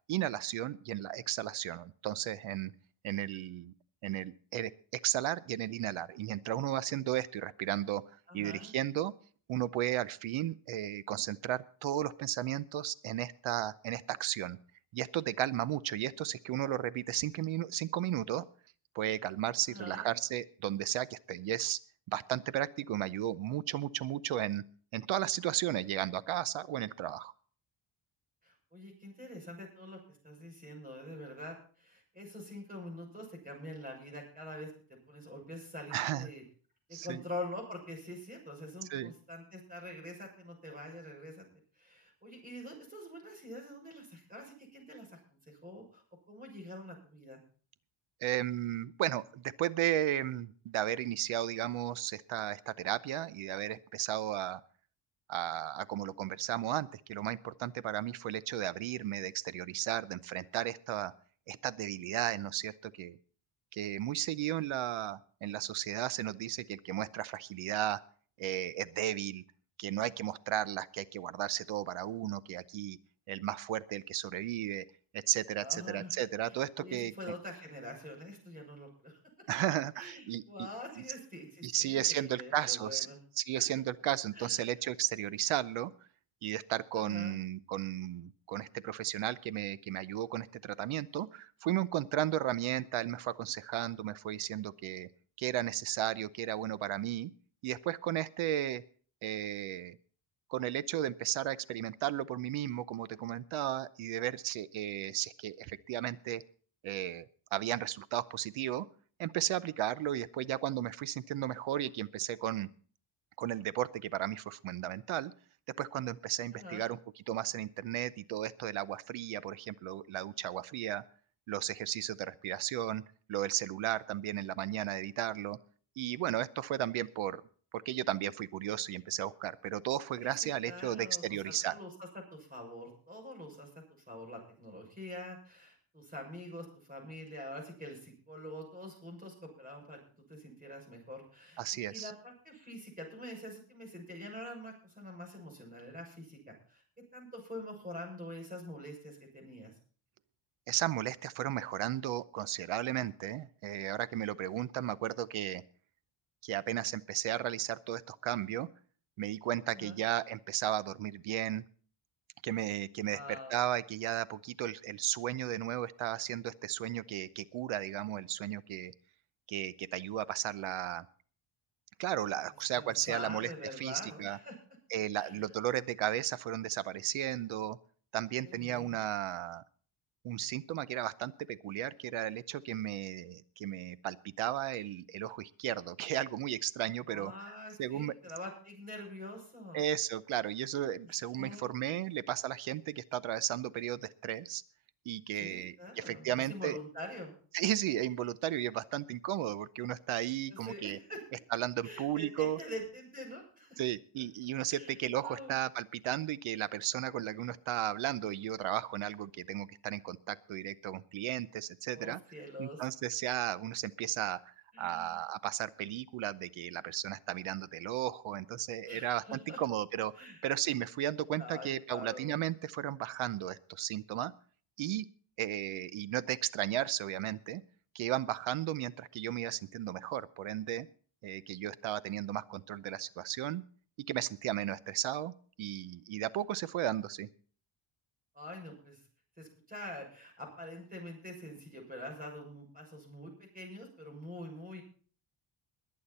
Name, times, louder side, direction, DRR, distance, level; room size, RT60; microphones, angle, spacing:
voice 1, 0.1-2.7 3.0-3.7 4.0-4.7 5.0-8.0 8.3-9.1 9.5-14.6 14.9-18.4 18.9-21.8 22.1-24.6 24.9-27.3 35.9-36.3 36.9-37.2 38.9-39.1 48.2-54.6 55.3-61.1 61.5-63.2 63.7-68.0 68.4-69.4 69.8-73.0 73.3-74.9 75.1-77.1 79.5-80.7 81.0-81.1 81.6-83.1 83.4-85.9 86.4-95.1 95.4-97.3 97.6-98.8 99.2-100.0 100.5-106.4 106.8-108.9 109.2-112.7 113.4-115.3 115.8-117.0 117.3-121.0 121.5-123.0 123.3-125.6 126.0-127.4 127.7-131.7 141.6-142.1 150.7-155.6 156.4-158.7 159.2-161.6 162.4-168.9 169.5-171.1 172.0-173.5 173.8-174.4 174.9-177.8 178.1-179.6 180.2-187.3 187.8-188.1 189.7-194.6 195.1-196.8 197.5-201.0 201.5-202.6 203.8-212.2 212.6-224.3 224.8-225.0 225.4-227.6 227.9-230.9 231.2-233.6 234.1-235.3 235.6-237.3, right 13 dB, 80° right, 18 dB, 0.7 m, -34 dB
voice 2, 8.3-8.7 19.7-20.1 28.4-36.4 36.9-41.4 41.7-47.4 75.6-76.2 76.5-79.2 80.0-83.2 84.3-84.6 87.0-87.4 116.5-116.9 130.2-140.0 140.3-141.6 141.9-146.8 147.1-149.7 159.7-160.0 163.1-163.6 172.7-174.5 175.1-175.4 178.4-179.0 187.1-189.8 191.0-192.1 195.4-197.3 200.5-201.2 201.8-203.8 204.2-204.3 204.7-205.5 211.9-212.8 214.7-215.2 218.9-219.6 220.2-220.4 221.4-222.4 238.3-239.0 239.4-244.8, left 1 dB, 15° right, 3 dB, 6.6 m, -46 dB
21.5 x 8.6 x 4.2 m, 0.43 s
cardioid pair, 150°, 48 cm